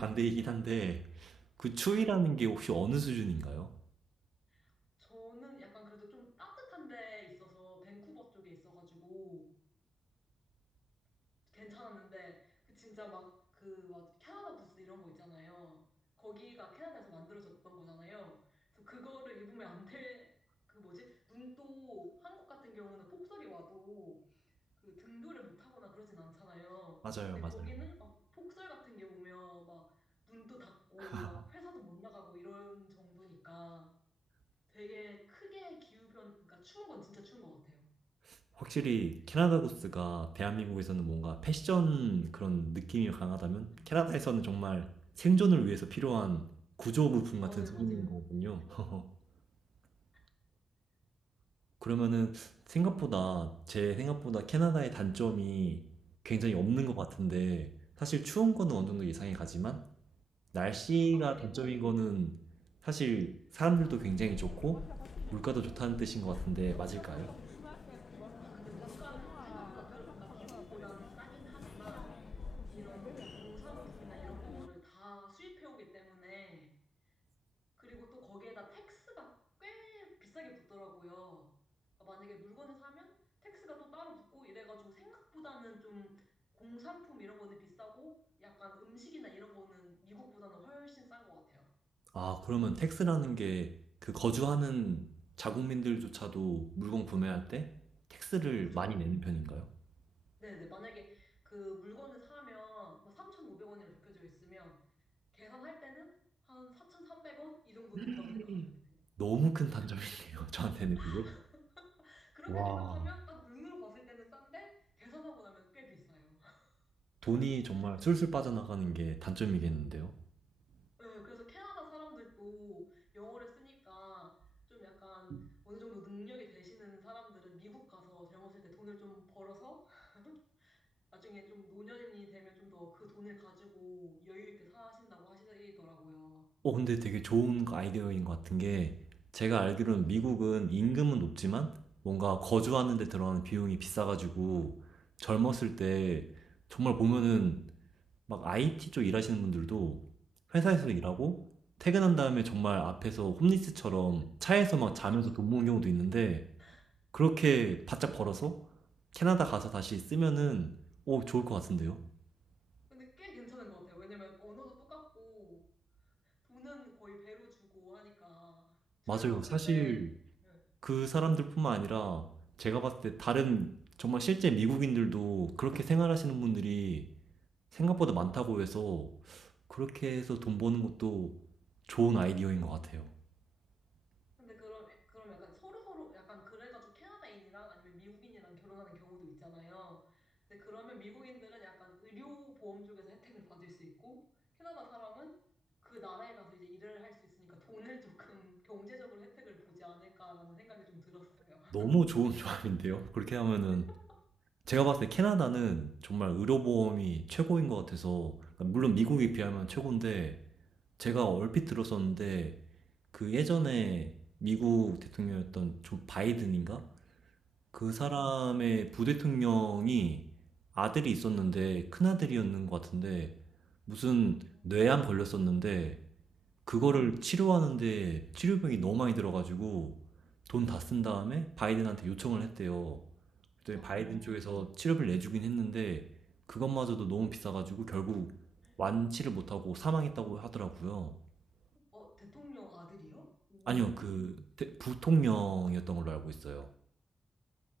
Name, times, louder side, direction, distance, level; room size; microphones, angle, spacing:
voice 1, 0.0-3.7 27.0-27.5 31.0-31.3 38.6-46.5 46.8-49.2 51.8-55.9 56.2-59.9 60.5-62.5 62.8-64.9 65.3-67.3 92.1-93.8 94.0-97.8 98.1-99.7 108.0-108.7 109.2-111.2 112.5-113.0 117.2-120.2 125.3-125.4 136.6-139.0 139.3-144.8 145.2-146.3 146.7-147.7 148.3-150.1 150.5-151.5 151.8-156.5 157.1-158.7 159.1-160.8 161.1-162.1 169.1-170.1 170.8-172.3 172.6-177.1 177.7-181.4 181.9-183.1 201.7-203.8 204.7-210.4 211.0-212.6 213.1-216.9 217.7-220.3 220.8-223.4 223.9-226.0 226.7-230.0 230.5-233.0 233.6-236.1 236.5-238.4 238.8-241.2 243.7-246.7, right 6 dB, 90° right, 0.5 m, -32 dB
voice 2, 5.0-9.5 11.5-15.8 16.2-20.3 20.7-24.5 24.8-29.9 30.3-33.9 34.7-37.9 43.7-44.0 47.4-48.2 56.7-56.9 60.9-61.8 68.4-72.4 72.7-76.7 77.8-79.3 79.6-81.5 82.0-83.1 83.4-91.7 98.6-99.1 100.4-104.8 105.3-106.1 106.4-109.1 109.7-110.2 110.8-114.7 115.0-116.7 117.7-117.9 121.0-124.3 124.7-125.4 125.6-130.8 131.1-136.5 155.0-155.1 156.6-156.8 162.9-165.6 166.2-168.8 169.0-170.1 170.4-170.6 184.4-194.2 194.5-195.3 195.8-201.9 217.9-218.2 226.8-227.0 233.7-234.5 238.6-238.8 241.9-244.4, left 1 dB, 20° left, 3.0 m, -53 dB
train station general ambience, 63.8-74.7, left 4 dB, 50° left, 0.4 m, -46 dB
14.0 x 10.5 x 2.2 m
wide cardioid pair, 155°, 0 cm